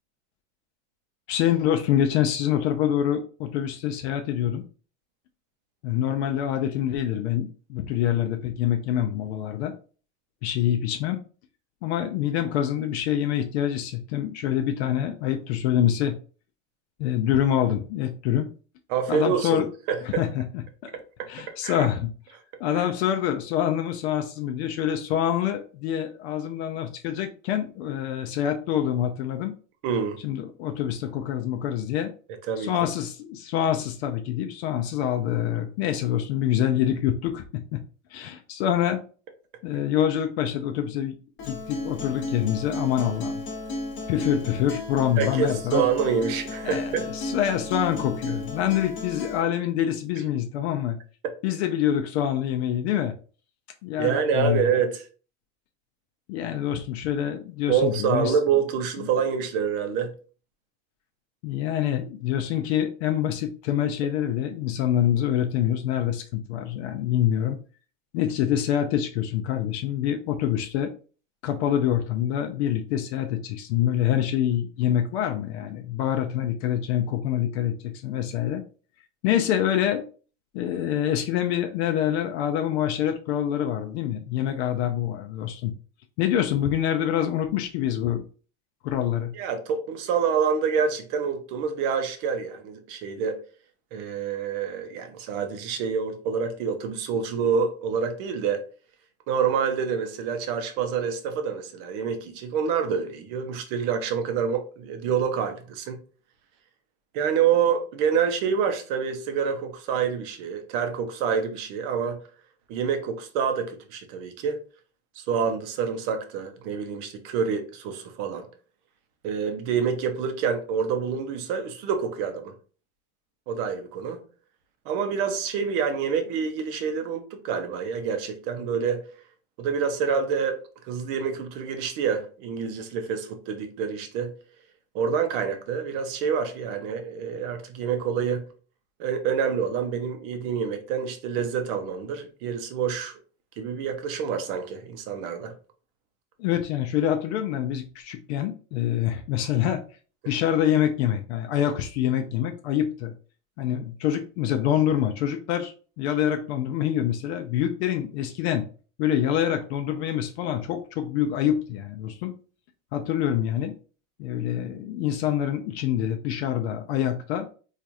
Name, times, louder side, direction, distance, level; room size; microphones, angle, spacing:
voice 1, 1.3-4.6 5.8-9.7 10.4-11.2 11.8-16.2 17.0-18.5 19.1-19.7 20.2-20.9 21.3-22.1 22.6-29.5 30.2-32.1 32.6-37.8 38.1-39.0 39.6-41.2 41.4-43.4 44.1-45.8 46.6-51.0 51.4-53.1 53.8-54.7 56.3-58.4 59.0-59.1 61.4-67.6 68.1-70.9 71.4-78.6 79.2-80.0 80.5-85.7 86.2-88.2 88.8-89.3 146.4-149.8 150.3-153.1 153.6-158.6 159.0-162.3 162.9-163.7 164.2-167.5, left 10 dB, 55° left, 0.5 m, -26 dB
voice 2, 18.9-20.2 20.9-21.9 29.8-30.2 32.5-32.7 45.2-47.0 54.0-55.0 57.7-60.1 89.3-93.4 93.9-98.6 99.3-106.0 107.1-112.2 112.7-114.6 115.2-118.5 119.2-122.5 123.5-124.2 124.9-129.0 129.6-130.6 130.8-134.3 134.9-138.5 139.0-143.1 143.6-145.5, right 6 dB, 45° right, 0.6 m, -27 dB
Acoustic guitar, 41.4-49.4, left 2 dB, 30° left, 0.9 m, -34 dB
4.5 x 2.4 x 2.6 m
supercardioid pair, 170°, 39 cm